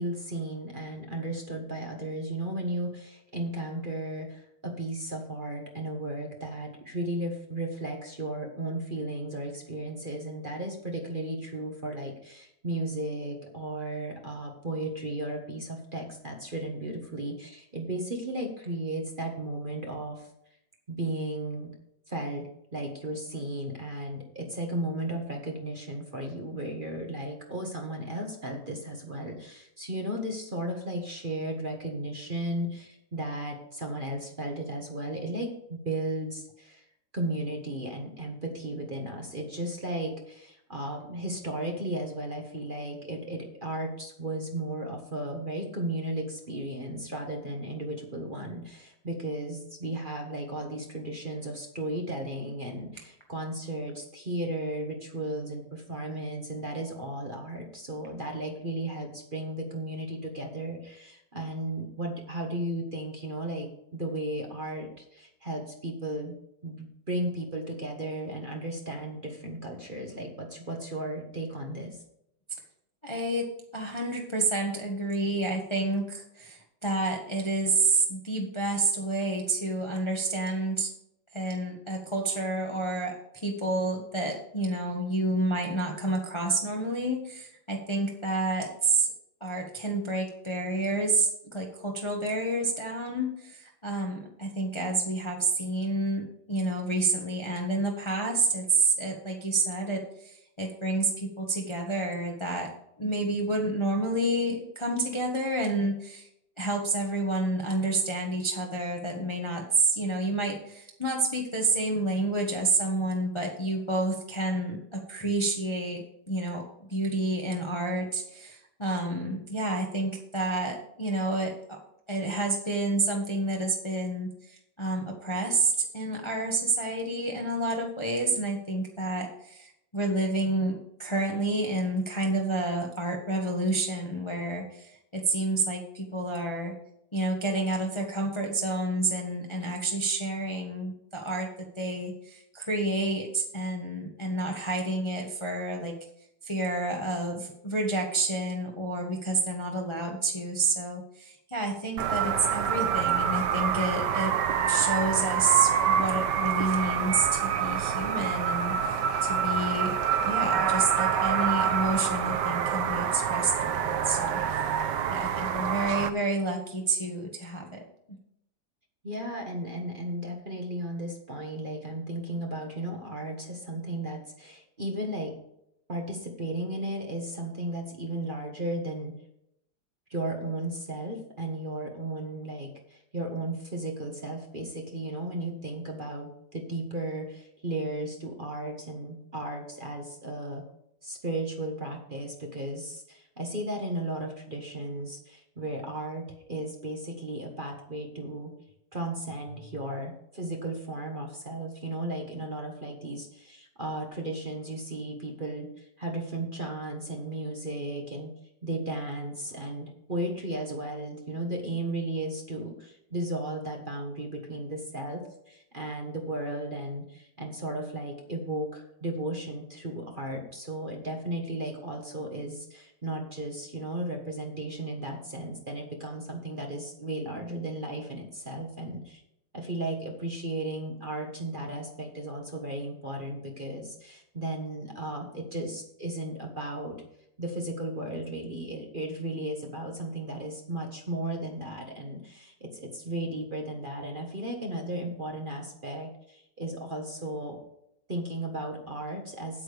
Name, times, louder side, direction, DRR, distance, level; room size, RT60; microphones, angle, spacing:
voice 1, 0.0-20.3 20.9-21.7 22.1-36.8 37.1-66.4 66.6-72.0 169.0-175.3 175.9-179.1 180.1-190.6 191.0-198.5 198.9-208.3 208.6-229.2 229.5-237.0 237.4-247.6 248.1-249.6, right 1 dB, 30° right, 1 dB, 1.4 m, -35 dB
voice 2, 73.0-80.9 81.3-83.1 83.4-89.1 89.4-102.7 103.0-106.3 106.6-116.6 116.9-121.8 122.1-136.7 137.1-141.5 141.8-145.9 146.4-154.3 154.7-160.0 160.2-164.7 165.1-167.8, right 2 dB, 20° left, 1 dB, 1.1 m, -29 dB
sound 1, 152.0-166.1, right 8 dB, 70° right, 1.3 m, -26 dB
8.9 x 8.9 x 5.1 m, 0.76 s
omnidirectional pair, 2.0 m